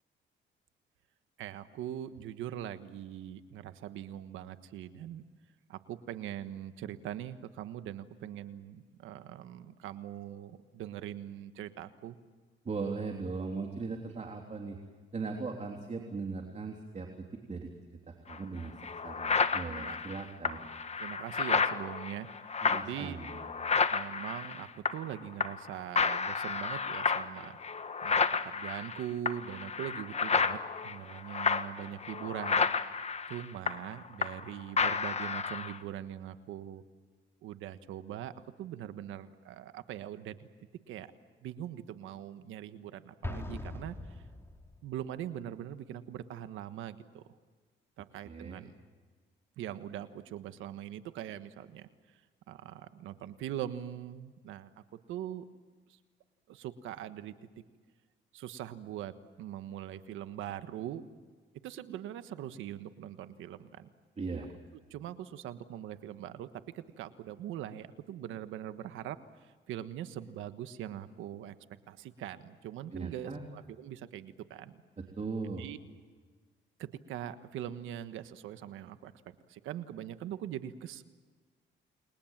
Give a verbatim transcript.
Eh, aku jujur lagi ngerasa bingung banget sih dan aku pengen cerita nih ke kamu dan aku pengen, mmm, kamu dengerin cerita aku. Boleh dong, mau cerita tentang apa nih? Dan aku akan siap mendengarkan setiap detik dari cerita kamu dengan seksama. Boleh, silakan. Terima kasih ya sebelumnya. Jadi, Sama-sama. memang aku tuh lagi ngerasa bosen banget ya sama, eee, pekerjaanku dan aku lagi butuh banget yang namanya banyak hiburan. Cuma dari berbagai macam hiburan yang aku udah coba, aku tuh benar-benar, eee, apa ya, udah di titik kayak bingung gitu mau nyari hiburan apa lagi karena belum ada yang benar-benar bikin aku bertahan lama gitu. Terkait dengan Oke. yang udah aku coba selama ini tuh kayak misalnya, eee, nonton film. Nah, aku tuh s suka ada di titik susah buat memulai film baru, itu sebenarnya seru sih untuk nonton film kan. Aku Iya. tuh cuma aku susah untuk memulai film baru, tapi ketika aku udah mulai, aku tuh benar-benar berharap filmnya sebagus yang aku ekspektasikan. Cuman kan Iya gak semua kah? film bisa kayak gitu kan. Jadi Betul. ketika filmnya nggak sesuai sama yang aku ekspektasikan, kebanyakan tuh aku jadi kes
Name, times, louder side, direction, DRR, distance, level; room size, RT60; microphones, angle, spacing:
voice 1, 1.4-5.2 5.7-12.2 19.8-20.0 21.0-23.2 23.9-27.6 28.0-32.7 33.3-36.8 37.4-40.5 40.9-41.1 41.4-44.2 44.8-47.2 48.0-48.7 49.6-52.2 52.5-54.7 55.1-55.5 55.9-56.0 56.5-57.5 58.3-61.0 61.6-63.9 64.9-66.5 66.7-71.5 71.9-74.8 75.4-75.8 76.8-79.1 79.5-81.0, right 11 dB, 90° right, 11 dB, 1.4 m, -42 dB
voice 2, 12.6-14.8 15.1-17.7 18.1-20.7 22.6-23.5 48.2-48.6 64.2-64.5 72.9-73.4 75.2-75.6, right 4 dB, 35° right, 2 dB, 3.4 m, -39 dB
sound 1, 18.3-18.4 18.8-25.1 25.4-25.7 26.0-34.5 34.8-35.8, left 5 dB, 35° left, 1.4 m, -31 dB
Explosion, 43.2-44.9, left 2 dB, 10° left, 3.5 m, -41 dB
30.0 x 22.0 x 7.5 m, 1.5 s
cardioid pair, 90°, 20 cm